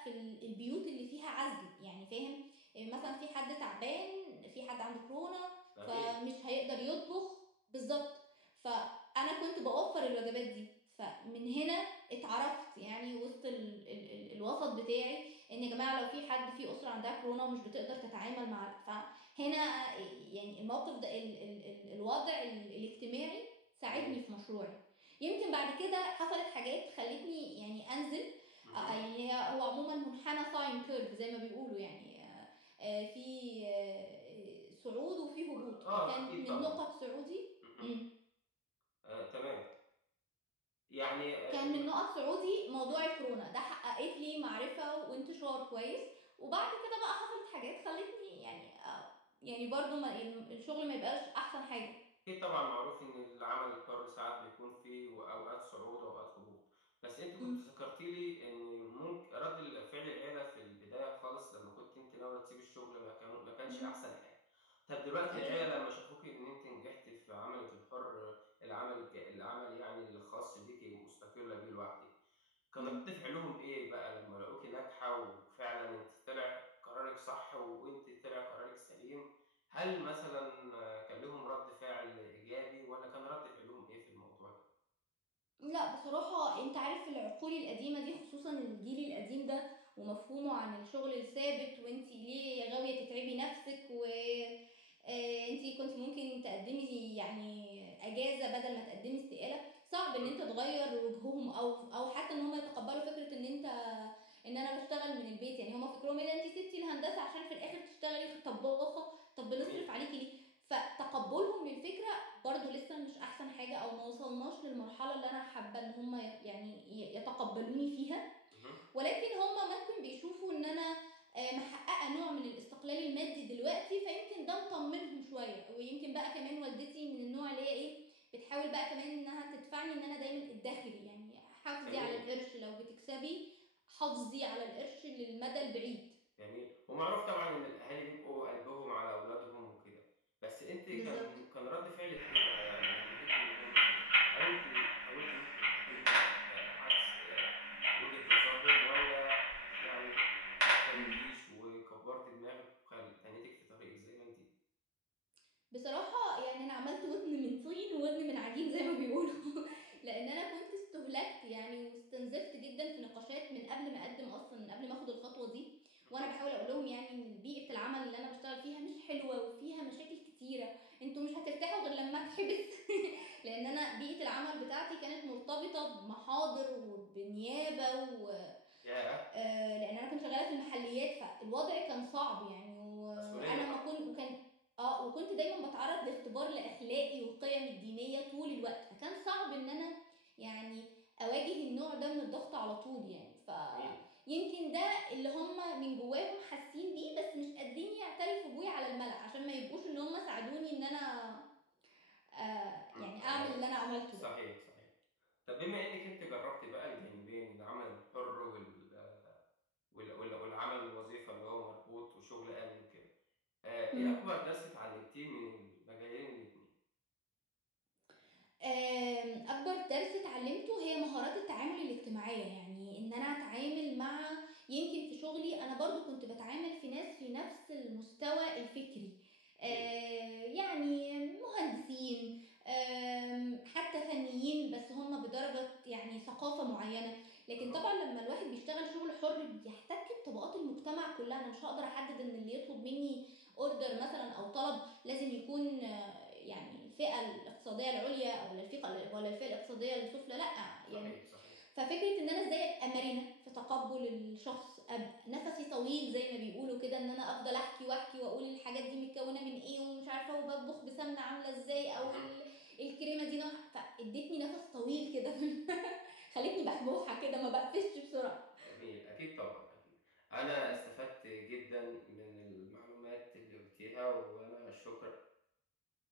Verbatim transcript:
في البيوت اللي فيها عزل، يعني فاهم مثلا في حد تعبان، في حد عنده كورونا فمش هيقدر يطبخ بالظبط، فانا كنت بوفر الوجبات دي. فمن هنا اتعرفت يعني وسط ال ال ال الوسط بتاعي ان يا جماعه لو في حد في اسره عندها كورونا ومش بتقدر تتعامل مع، فهنا يعني الموقف ده ال ال ال الوضع الاجتماعي ساعدني في مشروعي. يمكن بعد كده حصلت حاجات خلتني يعني انزل، يعني هو عموما منحنى ساين كيرف زي ما بيقولوا، يعني في صعود وفي هبوط. آه كان من نقط صعودي آه تمام يعني كان من نقط صعودي موضوع الكورونا ده حققت لي معرفه وانتشار كويس، وبعد كده بقى حصلت حاجات خلتني يعني آه يعني برضو ما الشغل ما يبقاش احسن حاجه. اكيد طبعا معروف ان العمل الحر ساعات بيكون فيه اوقات صعود واوقات هبوط، بس انت كنت ذكرتي لي ان ممكن رد فعل العيله في البدايه خالص لما كنت انت ناويه تسيبي الشغل ما كان ما كانش احسن حاجه. طب دلوقتي العيله لما شافوكي ان انت نجحتي في عملك الحر، العمل العمل يعني الخاص بيكي ومستقله بيه لوحدك، كان رد فعلهم ايه بقى لما لقوكي ناجحه وفعلا انت طلع قرارك صح وانت طلع قرارك سليم؟ هل مثلا كان لهم رد فعل ايجابي ولا كان رد فعلهم ايه في الموضوع ده؟ لا بصراحة انت عارف العقول القديمة دي خصوصا الجيل القديم ده ومفهومه عن الشغل الثابت، وانت ليه غاوية تتعبي نفسك، و انت كنت ممكن تقدمي يعني اجازة بدل ما تقدمي استقالة. صعب ان انت تغير وجههم او او حتى ان هم يتقبلوا فكرة ان انت ان انا بشتغل من البيت. يعني هم فكرهم ان انت سبتي الهندسة عشان في الاخر تشتغلي طباخة، طب بنصرف عليكي ليه؟ فتقبلهم للفكره برضو لسه مش احسن حاجه، او ما وصلناش للمرحله اللي انا حابه ان هم يعني يتقبلوني فيها. ولكن هم ممكن بيشوفوا ان انا محققه نوع من الاستقلال المادي دلوقتي، فيمكن ده مطمنهم شويه. ويمكن بقى كمان والدتي من النوع اللي هي ايه بتحاول بقى كمان انها تدفعني ان انا دايما ادخري، يعني حافظي على القرش، لو بتكسبي حافظي على القرش للمدى البعيد. يعني ومعروف طبعا ان الاهالي بيبقوا قلبهم على اولادهم وكده، بس انت كان كان رد فعلك ايه بقى؟ يعني حاولتي حاولتي عكس وجهه نظرهم، ولا يعني ما استنيتيش وكبرت دماغك وتنيتك في طريقك زي ما انت؟ بصراحه يعني انا عملت ودن من طين وودن من عجين زي ما بيقولوا لان انا كنت استهلكت يعني واستنزفت جدا في نقاشات من قبل ما اقدم اصلا، من قبل ما اخد الخطوه دي، وانا بحاول اقول لهم يعني ان بيئه العمل اللي انا بشتغل فيها مش حلوه وفيها مشاكل كتيره، انتوا مش هترتاحوا غير لما اتحبس لان انا بيئه العمل بتاعتي كانت مرتبطه بمحاضر وبنيابه و آه لان انا كنت شغاله في المحليات، فالوضع كان صعب يعني. وانا ما كنت وكان اه وكنت دايما بتعرض لاختبار لاخلاقي والقيم الدينيه طول الوقت، فكان صعب ان انا يعني اواجه النوع ده من الضغط على طول يعني. فيمكن ده اللي هم من جواهم حاسين بيه، بس مش قادرين يعترفوا بيه على الملأ عشان ما يبقوش ان هم ساعدوني ان انا آه يعني اعمل اللي انا عملته. صحيح صحيح. طب بما انك انت جربتي بقى الجانبين، العمل الحر وال والعمل الوظيفه اللي هو مربوط وشغل آلي وكده، آه ايه اكبر درس اتعلمتيه من المجالين الاثنين؟ اكبر درس اتعلمته هي مهارات التعامل الاجتماعيه، يعني ان انا اتعامل مع، يمكن في شغلي انا برضو كنت بتعامل في ناس في نفس المستوى الفكري، يعني مهندسين حتى فنيين، بس هم بدرجه يعني ثقافه معينه. لكن طبعا لما الواحد بيشتغل شغل حر بيحتك بطبقات المجتمع كلها. انا مش هقدر احدد ان اللي يطلب مني اوردر مثلا او طلب لازم يكون يعني الفئه الاقتصاديه العليا او الفئه ولا الفئه الاقتصاديه السفلى، لا يعني صحيح صحيح. ففكره ان انا ازاي ابقى مرنه في تقبل الشخص، ابقى نفسي طويل زي ما بيقولوا كده، ان انا افضل احكي واحكي واقول الحاجات دي متكونه من ايه ومش عارفه وبطبخ بسمنه عامله ازاي او الكريمه دي نوع، فادتني نفس طويل كده خلتني بحبوحه كده ما بقفش بسرعه. جميل، اكيد طبعا اكيد. انا استفدت جدا من المعلومات اللي قلتيها، وانا شكرا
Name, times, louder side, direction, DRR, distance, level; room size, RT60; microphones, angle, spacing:
voice 1, 0.0-5.5 5.9-7.3 7.7-8.0 8.6-8.9 9.1-10.7 11.0-23.4 23.8-24.7 25.0-35.7 36.1-36.7 37.0-37.4 37.8-38.0 41.5-49.0 49.4-51.9 57.4-57.6 63.7-63.9 65.5-65.6 72.8-73.0 85.6-89.6 90.0-99.6 99.9-118.2 118.5-121.0 121.3-127.9 128.4-133.4 133.9-136.0 140.9-141.2 150.9-151.2 155.7-165.6 165.9-178.9 179.3-184.3 184.8-188.7 189.0-189.9 190.4-190.8 191.2-193.9 194.3-201.4 201.9-204.3 213.9-214.2 218.6-253.2 253.5-268.8, right 1 dB, 25° right, 1 dB, 0.4 m, -41 dB
voice 2, 5.8-6.1 23.8-24.1 28.6-29.0 35.5-36.8 37.7-37.9 39.0-39.6 40.9-41.9 42.9-43.0 52.3-56.6 57.0-64.3 64.7-68.3 68.6-71.9 72.7-79.2 79.7-84.5 100.2-100.3 109.6-109.8 118.6-118.8 131.8-132.2 136.4-140.0 140.4-144.0 144.3-147.5 147.9-149.5 149.8-150.2 150.6-154.4 178.8-179.2 183.1-183.7 193.7-194.0 202.9-203.6 204.2-204.9 205.5-209.3 209.9-213.0 213.6-216.5 229.7-229.8 237.6-237.8 250.9-251.5 262.1-262.3 268.7-269.8 270.3-275.1, equal, 70° left, -3 dB, 0.8 m, -45 dB
sound 1, 142.2-151.3, equal, 55° right, 1.2 m, -34 dB
3.2 x 2.3 x 3.3 m, 0.71 s
head